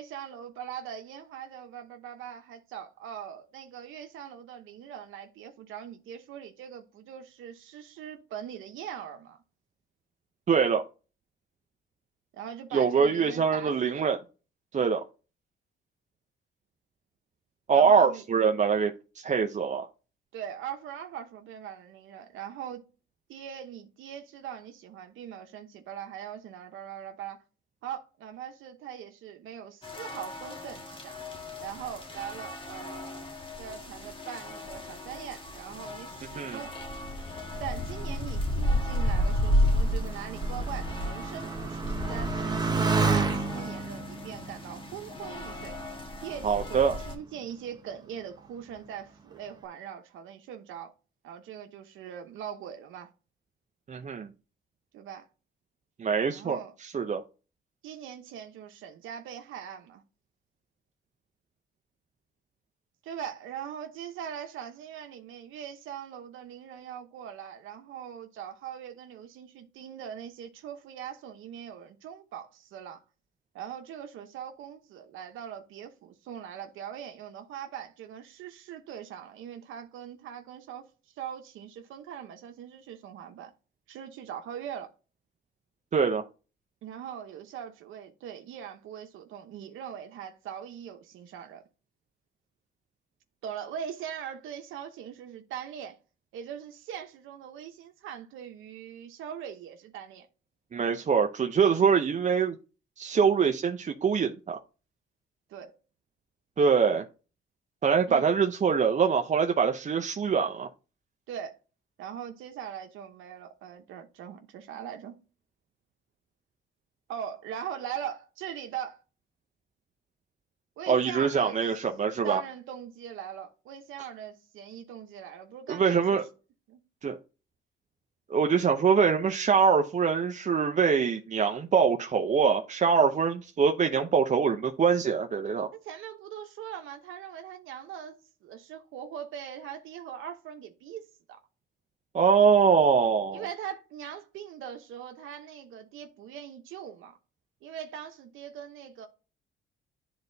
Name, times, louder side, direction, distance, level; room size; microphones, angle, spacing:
voice 1, 0.0-9.4 12.3-14.2 17.7-18.2 20.3-22.8 23.3-27.4 27.8-31.2 31.6-33.3 33.6-36.7 37.6-45.8 46.2-50.9 51.2-53.1 54.9-55.3 56.3-56.7 57.8-60.0 63.0-73.0 73.5-80.9 81.2-83.5 83.9-84.9 86.8-91.6 93.4-96.0 96.3-100.3 105.5-105.7 108.1-108.3 111.3-111.6 112.0-115.1 117.1-119.0 120.8-121.8 122.2-126.2 126.7-126.8 135.7-141.0 141.3-141.4 143.3-147.2 147.6-149.1, right 9 dB, 85° right, 0.9 m, -41 dB
voice 2, 10.5-10.8 12.7-14.2 14.7-15.0 17.7-19.9 36.4-36.6 46.4-47.0 53.9-54.3 56.0-57.2 85.9-86.3 100.7-102.5 103.0-104.6 106.6-107.1 107.8-110.7 120.9-122.4 125.7-126.2 127.0-127.2 128.3-135.7 142.1-143.5, right 6 dB, 40° right, 0.6 m, -24 dB
sound 1, 29.8-47.2, left 1 dB, 25° left, 1.5 m, -32 dB
Motorcycle, 37.1-46.1 46.8-47.4, right 4 dB, 20° right, 1.1 m, -32 dB
10.5 x 4.0 x 2.7 m
cardioid pair, 90°, 20 cm